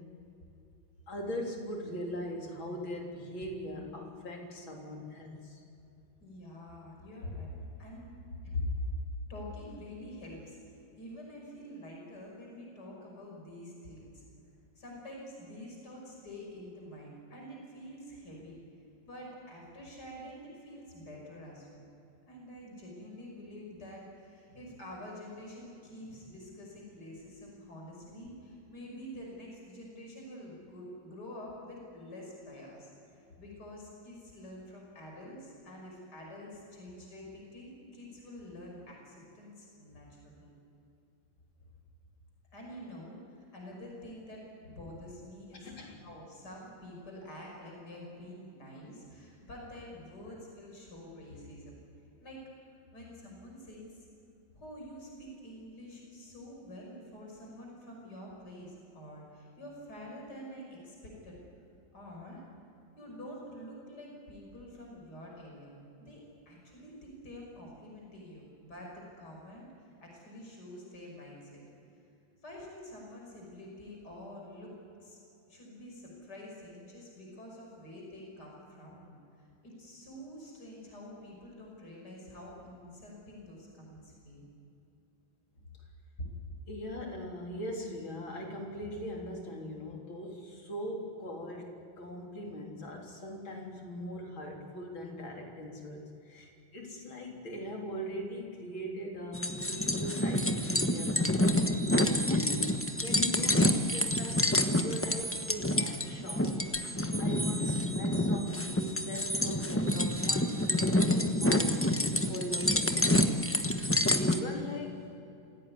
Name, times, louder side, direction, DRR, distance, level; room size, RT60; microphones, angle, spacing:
voice 1, 1.1-5.6 8.5-8.7 24.5-24.6 45.6-46.1 50.3-50.4 86.7-101.5 101.9-102.0 102.3-106.7 107.2-111.7 112.3-113.5 114.1-115.1, left 1 dB, 75° left, 1 dB, 4.4 m, -40 dB
voice 2, 6.2-7.5 7.8-8.1 8.4-8.5 9.3-14.2 14.8-18.6 19.1-21.9 22.3-40.5 42.5-45.8 46.0-51.8 52.2-52.4 52.9-54.1 54.5-61.4 61.9-62.4 63.0-71.6 72.4-74.7 75.0-75.2 75.5-84.5 86.2-86.3, left 1 dB, 55° left, -1 dB, 6.4 m, -47 dB
sound 1, 99.3-114.4, left 1 dB, 10° left, 0.9 m, -28 dB
26.5 x 17.0 x 9.8 m, 2.8 s
omnidirectional pair, 2.2 m